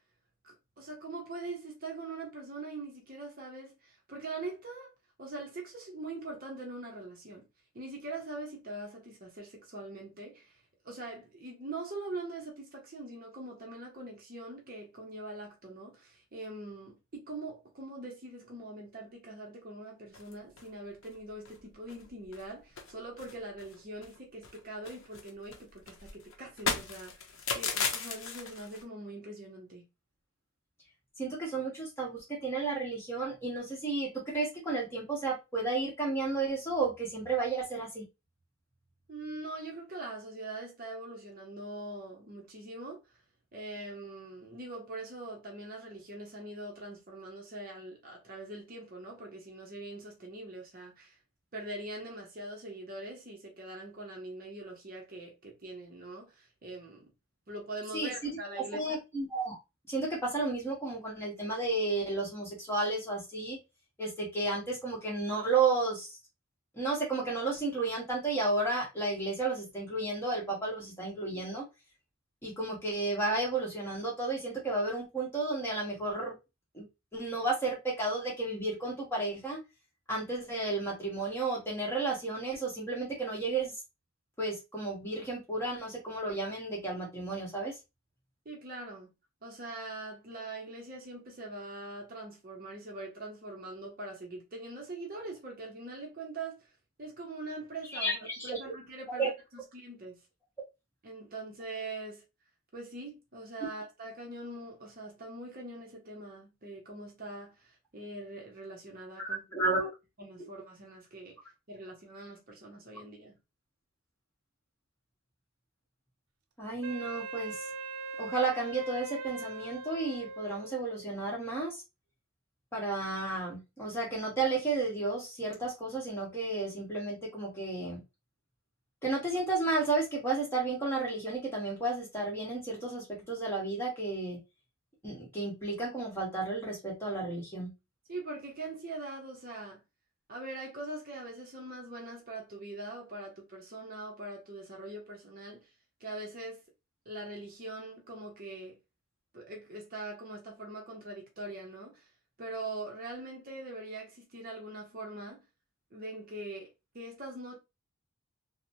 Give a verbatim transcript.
O sea, ¿cómo puedes estar con una persona y ni siquiera sabes? Porque la neta, o sea, el sexo es muy importante en una relación. Y ni siquiera sabes si te va a satisfacer sexualmente. O sea, y no solo hablando de satisfacción, sino como también la conexión que conlleva el acto, ¿no? Eh, y cómo, cómo decides como aventarte y casarte con una persona sin haber tenido este tipo de intimidad, solo porque la religión dice que es pecado y porque no, y que porque hasta que te cases, o sea, eso se me hace como muy impresionante. Siento que son muchos tabús que tiene la religión y no sé si tú crees que con el tiempo, o sea, pueda ir cambiando eso o que siempre vaya a ser así. No, yo creo que la sociedad está evolucionando muchísimo. Em, digo, por eso también las religiones han ido transformándose al- a través del tiempo, ¿no? Porque si no sería insostenible, o sea, perderían demasiados seguidores si se quedaran con la misma ideología que, que tienen, ¿no? Em, lo podemos Sí, ver, o siento sea, que la iglesia. pasa como, siento que pasa lo mismo como con el tema de los homosexuales o así, este, que antes como que no los, no sé, como que no los incluían tanto y ahora la iglesia los está incluyendo, el papa los está incluyendo y como que va evolucionando todo y siento que va a haber un punto donde a lo mejor no va a ser pecado de que vivir con tu pareja antes del matrimonio o tener relaciones o simplemente que no llegues pues como virgen pura, no sé cómo lo llamen, de que al matrimonio, ¿sabes? Sí, claro. O sea, la iglesia siempre se va a transformar y se va a ir transformando para seguir teniendo seguidores, porque al final de cuentas es como una empresa, o sea, la empresa no quiere perder a sus clientes. Entonces, pues sí, o sea, está cañón, mu- o sea, está muy cañón ese tema de cómo está eh, re- relacionada con, con las formas en las que se relacionan las personas hoy en día. Ay, no, pues ojalá cambie todo ese pensamiento y podamos evolucionar más para, o sea, que no te aleje de Dios ciertas cosas, sino que simplemente como que, que no te sientas mal, sabes, que puedas estar bien con la religión y que también puedas estar bien en ciertos aspectos de la vida que, que implican como faltar el respeto a la religión. Sí, porque qué ansiedad, o sea, a ver, hay cosas que a veces son más buenas para tu vida o para tu persona o para tu desarrollo personal, que a veces la religión como que eh, está como esta forma contradictoria, ¿no? Pero realmente debería existir alguna forma de en que, que estas no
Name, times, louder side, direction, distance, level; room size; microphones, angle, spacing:
voice 1, 0.4-4.9 5.2-7.5 7.7-29.8 39.1-43.0 43.5-51.2 51.5-57.1 57.5-59.0 88.5-89.1 89.4-96.7 97.0-98.2 98.4-99.3 99.7-100.2 101.0-102.2 102.7-109.7 110.2-111.4 111.7-113.4 138.1-139.8 140.3-145.7 146.0-146.6 147.1-148.8 149.3-152.1 152.4-155.4 155.9-157.5, right 2 dB, 40° right, 0.6 m, -43 dB
sound 1, 20.1-20.7 21.0-21.1 21.5-21.6 21.9-22.5 22.8-24.2 24.4-28.8, left 5 dB, 60° left, 0.6 m, -36 dB
voice 2, 31.2-38.0 57.9-58.3 58.7-59.6 59.9-63.6 64.0-66.2 66.7-71.6 72.4-76.3 76.7-76.9 77.1-79.6 80.1-83.7 84.4-87.8 97.9-98.6 99.1-99.3 109.2-109.9 116.6-117.6 118.2-121.8 122.7-128.0 129.0-134.4 135.0-137.7, right 3 dB, 10° left, 1.0 m, -32 dB
Wind instrument woodwind instrument, 116.8-121.1, right 3 dB, 85° right, 0.5 m, -40 dB
3.0 x 2.0 x 2.6 m
head